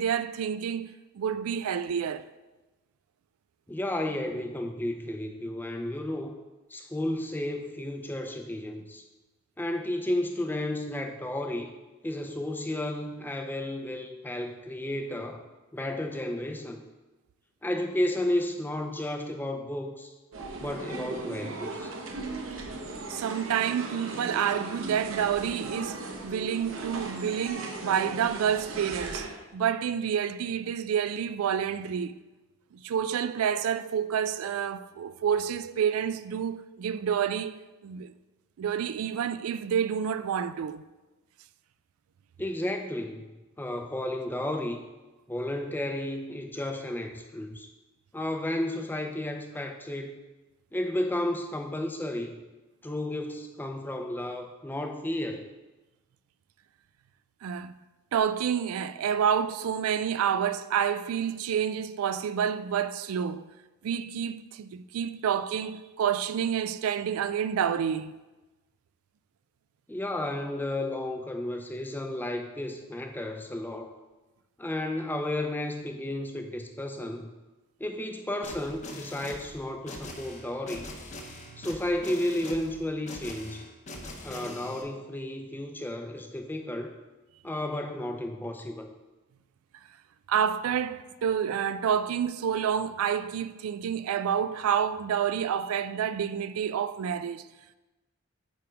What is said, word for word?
their thinking would be healthier. Yeah, I agree completely with you. And you know, schools save future citizens. And teaching students that Tory is a social evil will help create a better generation. Education is not just about books, but about values. Sometimes people argue that dowry is willing to willing by the girl's parents, but in reality it is really voluntary. Social pressure focus uh, forces parents to give dowry dowry even if they do not want to. Exactly. Uh, calling dowry voluntary is just an excuse. Uh, when society expects it, it becomes compulsory. True gifts come from love, not fear. Uh, Talking uh, about so many hours, I feel change is possible but slow. We keep keep talking, questioning, and standing against dowry. Yeah, and a long conversation like this matters a lot. And awareness begins with discussion. If each person decides not to support dowry, society will eventually change. A dowry free future is difficult, uh, but not impossible. After to, uh, talking so long, I keep thinking about how dowry affect the dignity of marriage.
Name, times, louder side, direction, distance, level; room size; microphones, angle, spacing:
voice 1, 0.0-2.2 23.1-29.3 29.5-32.2 32.7-38.1 38.6-40.9 57.4-57.8 58.1-63.5 63.8-68.2 90.3-97.4, right 8 dB, 85° right, 0.3 m, -29 dB
voice 2, 3.7-6.4 6.7-9.0 9.6-11.7 12.0-16.8 17.6-20.1 20.6-21.9 42.4-43.3 43.6-44.8 45.3-47.7 48.1-50.2 50.7-52.3 52.8-55.5 69.9-73.9 74.6-77.3 77.8-80.9 81.6-83.7 84.2-86.9 87.4-88.9, left 1 dB, 10° left, 0.5 m, -32 dB
sound 1, 20.3-29.3, right 3 dB, 65° right, 0.9 m, -37 dB
sound 2, 78.4-84.8, left 1 dB, 35° left, 0.8 m, -43 dB
9.0 x 3.5 x 5.0 m
head